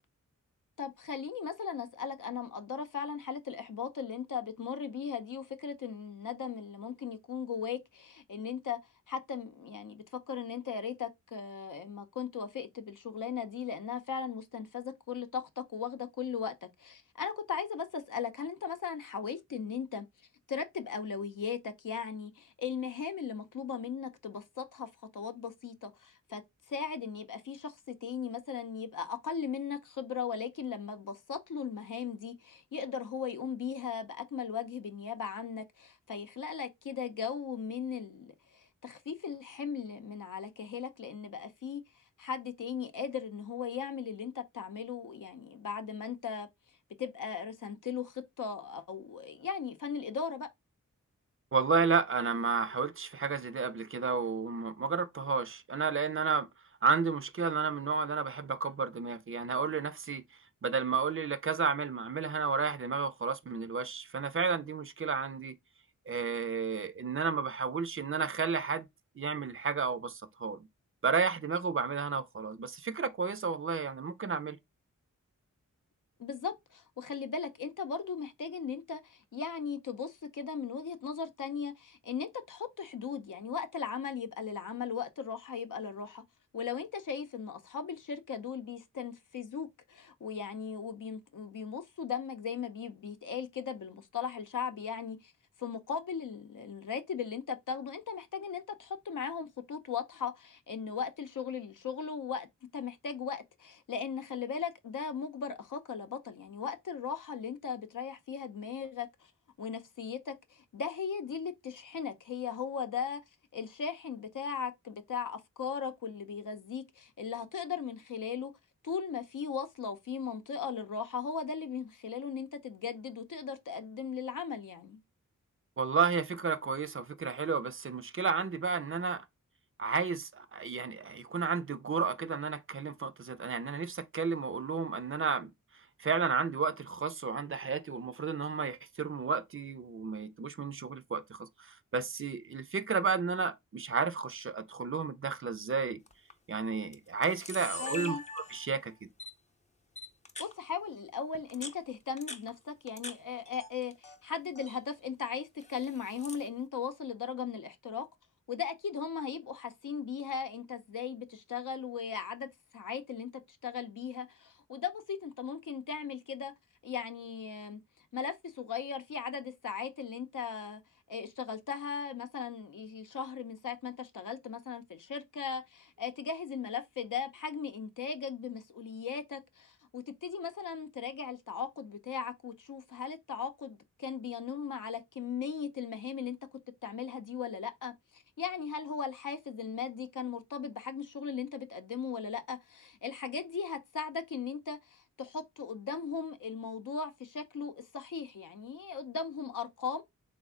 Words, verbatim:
طب خلّيني مثلًا أسألك، أنا مقدّرة فعلًا حالة الإحباط اللي أنت بتمُر بيها دي، وفكرة الندم اللي ممكن يكون جواك، إن أنت حتى م يعني بتفكّر إن أنت يا ريتك آه، ما كنت وافقت بالشغلانة دي، لإنها فعلًا مستنفذة كل طاقتك وواخدة كل وقتك. أنا كنت عايزة بس أسألك، هل أنت مثلًا حاولت إن أنت ترتّب أولوياتك، يعني المهام اللي مطلوبة منك تبسّطها في خطوات بسيطة، فتساعد إن يبقى في شخص تاني مثلًا يبقى أقل منك خبرة، ولكن لمّا تبسّط له المهام دي يقدر هو يقوم بيها بأكمل وجه بالنيابة عنك، فيخلق لك كده جو من ال تخفيف الحمل من على كاهلك، لإن بقى في حد تاني قادر إن هو يعمل اللي أنت بتعمله، يعني بعد ما أنت بتبقى رسمت له خطة، أو يعني فن الإدارة بقى. والله لأ، أنا ما حاولتش في حاجة زي دي قبل كده وما ما جرّبتهاش، أنا لإن أنا عندي مشكلة إن أنا من النوع اللي أنا باحب أكبّر دماغي، يعني هاقول لنفسي بدل ما أقول لي كذا أعمل ما أعملها أنا وأريّح دماغي وخلاص من الوَش، فأنا فعلًا دي مشكلة عندي آآ، إن أنا ما باحاولش إن أنا أخلّي حد يعمل الحاجة أو أبسّطها له، باريّح دماغي وباعملها أنا وخلاص، بس فكرة كويسة والله يعني ممكن أعملها. بالضبط، وخلّي بالك أنت برضه محتاج إن أنت يعني تبُص كده من وجهة نظر تانية، إن أنت تحط حدود، يعني وقت العمل يبقى للعمل، وقت الراحة يبقى للراحة، ولو أنت شايف إن أصحاب الشركة دول بيستنفذوك، ويعني وبيم وبيمصوا دمك زي ما بي بيتقال كده بالمصطلح الشعبي يعني، في مقابل ال الراتب اللي أنت بتاخده، أنت محتاج إن أنت تحط معاهم خطوط واضحة، إن وقت الشغل للشغل، ووقت أنت محتاج وقت، لأن خلّي بالك ده مُجبر أخاك لا بطل، يعني وقت الراحة اللي أنت بتريّح فيها دماغك ونفسيتك، ده هي دي اللي بتشحنك، هي هو ده الشاحن بتاعك، بتاع أفكارك واللي بيغذّيك، اللي هتقدر من خلاله طول ما في واصلة وفي منطقة للراحة، هو ده اللي من خلاله إن أنت تتجدد وتقدر تقدّم للعمل يعني. والله هي فكرة كويسة وفكرة حلوة، بس المشكلة عندي بقى إن أنا عايز يعني يكون عندي الجرأة كده إن أنا أتكلّم في نقطة زي د أنا يعني أنا نِفْسي أتكلّم وأقول لهم إن أنا فعلًا عندي وقتي الخاص وعندي حياتي والمفروض إن هم يحترموا وقتي وما يطلبوش منّي شغل في وقتي الخاص، بس الفكرة بقى إن أنا مش عارف أخُش أدخل لهم الدخلة إزاي، يعني عايز كده أقول الموضوع بشياكة كده. بُص، حاول الأول إن أنت تهتم بنفسك، يعني آآ آآ آآ حدد الهدف أنت عايز تتكلم معاهم، لإن أنت واصل لدرجة من الاحتراق، وده أكيد هم هيبقوا حاسين بيها، أنت إزاي بتشتغل وعدد الساعات اللي أنت بتشتغل بيها، وده بسيط، أنت ممكن تعمل كده يعني آم، ملف صغير فيه عدد الساعات اللي أنت آآ اشتغلتها مثلًا الشهر من ساعة ما أنت اشتغلت مثلًا في الشركة، آآ تجهّز الملف ده بحجم إنتاجك، بمسؤولياتك. وتبتدي مثلًا تراجع التعاقد بتاعك وتشوف هل التعاقد كان بيَنُم على كمية المهام اللي أنت كنت بتعملها دي والّا لأ، يعني هل هو الحافز المادي كان مرتبط بحجم الشغل اللي أنت بتقدّمه والّا لأ، الحاجات دي هتساعدك إن أنت تحط قدّامهم الموضوع في شكله الصحيح، يعني قدّامهم أرقام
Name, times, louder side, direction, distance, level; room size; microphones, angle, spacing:
voice 1, 0.8-8.8 9.1-20.1 20.5-26.4 26.7-41.8 42.2-46.5 47.0-50.5 76.2-86.2 86.5-95.3 95.6-102.5 102.7-109.1 109.6-113.2 113.5-118.5 118.8-125.0 147.8-148.2 150.4-158.1 158.5-163.3 163.6-166.5 166.8-167.8 168.1-170.8 171.1-186.4 186.8-200.0, left 6 dB, 70° left, 0.6 m, -38 dB
voice 2, 51.5-56.5 56.8-60.2 60.6-65.5 66.1-68.9 69.2-70.7 71.0-74.6 125.8-129.2 129.8-135.5 136.0-146.0 146.5-149.1, right 5 dB, 40° right, 0.4 m, -32 dB
Camera, 146.1-146.3 146.9-147.0 147.2-148.8 149.2-149.3 150.0-150.5 151.3-153.2 153.5-154.2 154.4-154.8 155.6-156.5, left 2 dB, 20° left, 0.5 m, -42 dB
3.3 x 2.1 x 3.6 m
cardioid pair, 50°, 32 cm